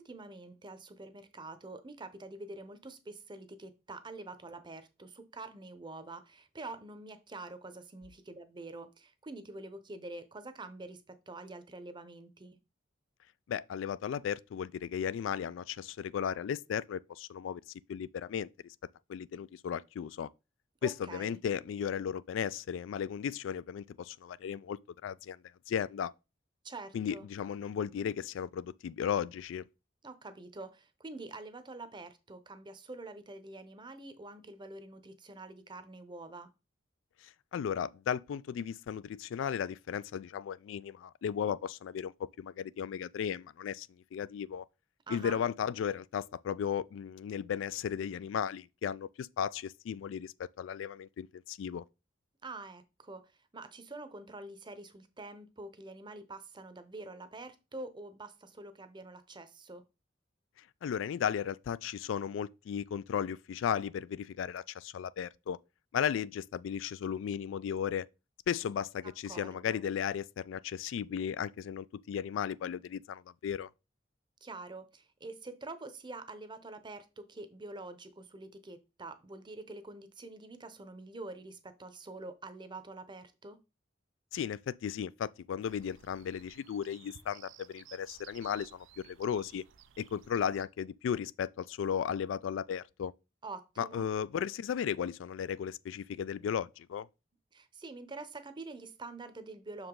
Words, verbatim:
Ultimamente al supermercato mi capita di vedere molto spesso l'etichetta allevato all'aperto su carne e uova, però non mi è chiaro cosa significhi davvero. Quindi ti volevo chiedere cosa cambia rispetto agli altri allevamenti. Beh, allevato all'aperto vuol dire che gli animali hanno accesso regolare all'esterno e possono muoversi più liberamente rispetto a quelli tenuti solo al chiuso. Questo Ok, ovviamente migliora il loro benessere, ma le condizioni ovviamente possono variare molto tra azienda e azienda. Quindi, certo, diciamo, non vuol dire che siano prodotti biologici. ho capito. Quindi allevato all'aperto cambia solo la vita degli animali o anche il valore nutrizionale di carne e uova? Allora, dal punto di vista nutrizionale la differenza diciamo è minima, le uova possono avere un po' più magari di omega tre, ma non è significativo. Il vero Ah. vantaggio in realtà sta proprio, mhmm, nel benessere degli animali, che hanno più spazio e stimoli rispetto all'allevamento intensivo. Ah, ecco, ma ci sono controlli seri sul tempo che gli animali passano davvero all'aperto o basta solo che abbiano l'accesso? Allora, in Italia in realtà ci sono molti controlli ufficiali per verificare l'accesso all'aperto, ma la legge stabilisce solo un minimo di ore. Spesso basta che ci siano magari D'accordo, delle aree esterne accessibili, anche se non tutti gli animali poi le utilizzano davvero. chiaro. E se trovo sia allevato all'aperto che biologico sull'etichetta, vuol dire che le condizioni di vita sono migliori rispetto al solo allevato all'aperto? Sì, in effetti sì, infatti quando vedi entrambe le diciture, gli standard per il benessere animale sono più rigorosi e controllati anche di più rispetto al solo allevato all'aperto. Ma Ottimo. eh, vorresti sapere quali sono le regole specifiche del biologico? Sì, mi interessa capire gli standard del biologico.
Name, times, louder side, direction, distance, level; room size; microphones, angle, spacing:
voice 1, 0.0-12.6 20.8-21.4 26.6-27.3 30.0-36.5 45.1-45.5 52.4-59.8 69.0-69.8 74.4-83.6 93.4-94.1 97.5-99.9, right 2 dB, 25° right, 0.7 m, -46 dB
voice 2, 13.5-17.6 17.9-18.5 19.1-20.3 20.8-26.1 26.9-29.7 37.5-43.9 44.1-44.6 45.1-51.8 60.8-65.6 65.9-68.1 68.5-73.7 84.3-89.6 90.0-93.1 93.8-97.1, left 8 dB, 80° left, 0.3 m, -35 dB
sound 1, 85.6-90.7, right 10 dB, 90° right, 0.5 m, -56 dB
6.3 x 4.8 x 3.8 m
head